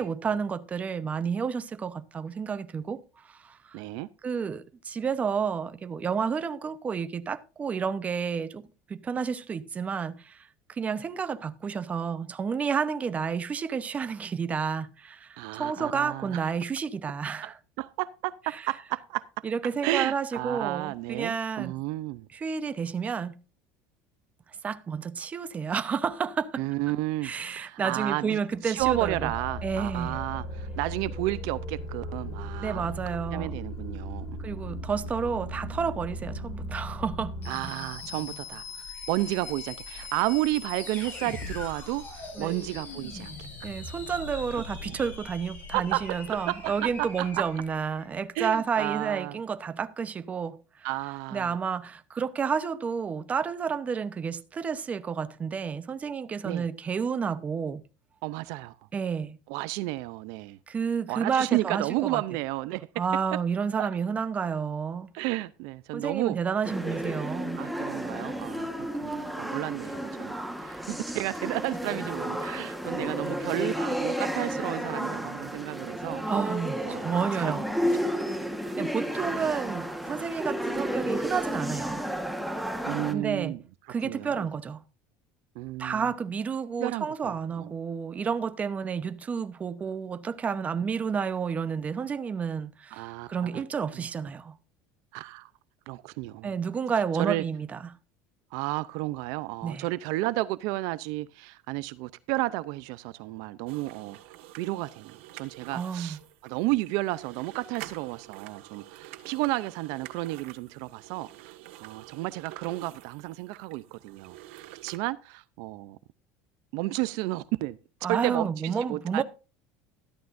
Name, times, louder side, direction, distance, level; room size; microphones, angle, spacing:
voice 1, 0.0-3.8 4.2-17.6 18.5-18.6 19.4-21.7 22.3-23.4 24.6-26.6 27.2-29.3 29.6-30.2 32.6-33.6 34.4-37.3 42.4-42.7 43.6-50.9 51.3-57.8 58.9-59.4 60.7-62.2 63.0-65.1 65.9-67.6 76.3-77.6 78.8-82.0 83.1-83.5 83.9-84.8 85.8-94.5 96.4-97.9 99.6-99.9 105.7-106.2 118.0-119.2, right 6 dB, 20° right, 0.8 m, -30 dB
voice 2, 3.7-4.1 15.4-16.4 17.8-19.3 19.8-22.3 26.6-27.3 27.6-32.9 33.3-34.4 37.5-38.6 39.1-43.7 44.3-45.0 45.7-47.5 48.4-49.4 50.8-51.6 56.4-56.7 58.2-58.7 59.5-60.6 61.1-62.9 63.8-63.9 65.1-66.4 67.6-70.3 70.6-76.2 76.8-77.6 78.3-78.8 79.2-79.5 82.8-83.6 84.0-84.5 85.6-86.1 86.8-87.7 92.9-93.6 93.9-94.1 95.1-95.5 95.9-96.5 97.2-97.4 98.5-104.2 104.6-105.1 105.4-116.0 116.7-117.8 118.1-119.2, right 19 dB, 70° right, 0.5 m, -32 dB
sound 1, 28.8-48.1, left 1 dB, 30° left, 5.6 m, -39 dB
sound 2, 66.6-83.1, equal, ahead, 1.3 m, -32 dB
sound 3, 103.7-115.0, right 15 dB, 85° right, 1.6 m, -48 dB
13.5 x 13.0 x 2.6 m
cardioid pair, 140°, 6 cm